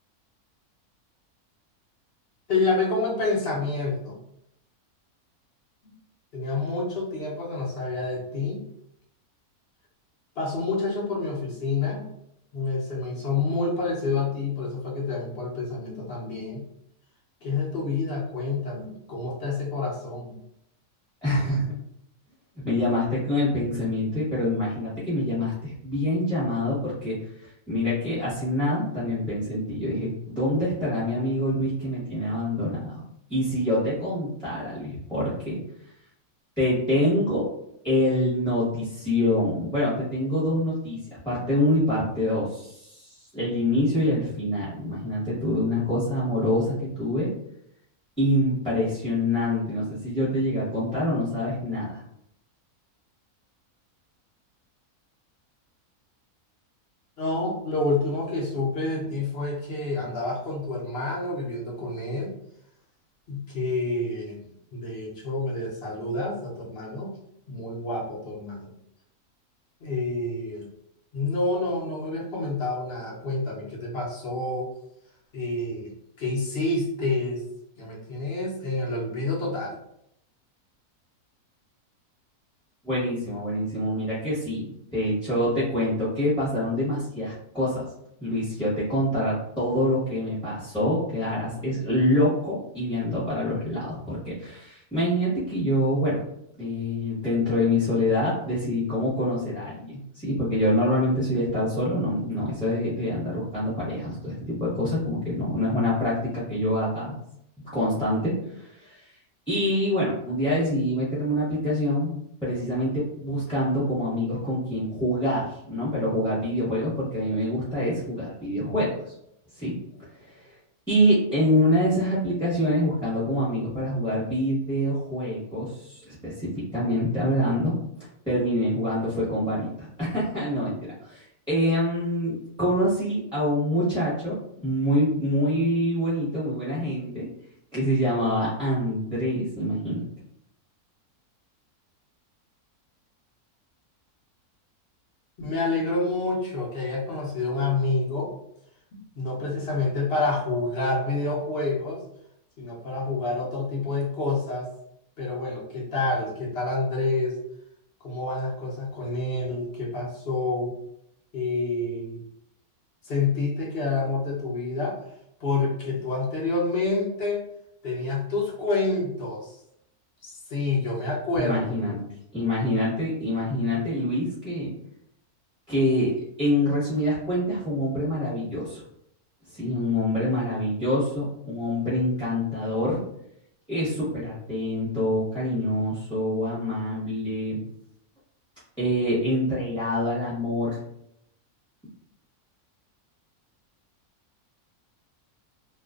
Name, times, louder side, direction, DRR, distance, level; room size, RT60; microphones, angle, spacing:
voice 1, 2.5-4.2 5.8-5.9 6.3-8.6 10.4-12.1 12.5-16.6 17.4-20.4 57.2-62.3 63.3-64.4 64.7-67.1 67.5-68.7 69.8-70.7 71.1-74.7 75.3-77.4 77.8-79.7 145.4-148.3 148.9-152.0 152.6-154.7 155.2-157.4 158.0-160.7 161.3-162.2 163.0-165.0 165.4-167.4 167.8-169.6 170.2-171.7, left 3 dB, 60° left, -3 dB, 0.6 m, -28 dB
voice 2, 21.2-21.6 22.6-27.2 27.4-33.0 33.3-35.6 36.6-37.4 37.8-41.0 41.2-47.3 48.2-52.0 82.8-84.6 84.9-87.9 88.2-96.2 96.6-107.2 107.7-109.0 109.5-112.1 112.4-118.9 119.6-119.7 120.3-120.4 120.9-127.7 128.0-130.8 131.0-137.2 137.7-140.0 171.3-172.0 172.3-174.7 175.7-178.8 179.5-183.0 183.7-187.6 188.8-190.8, left 1 dB, 5° left, -11 dB, 0.7 m, -26 dB
2.4 x 2.3 x 2.3 m, 0.75 s
omnidirectional pair, 1.6 m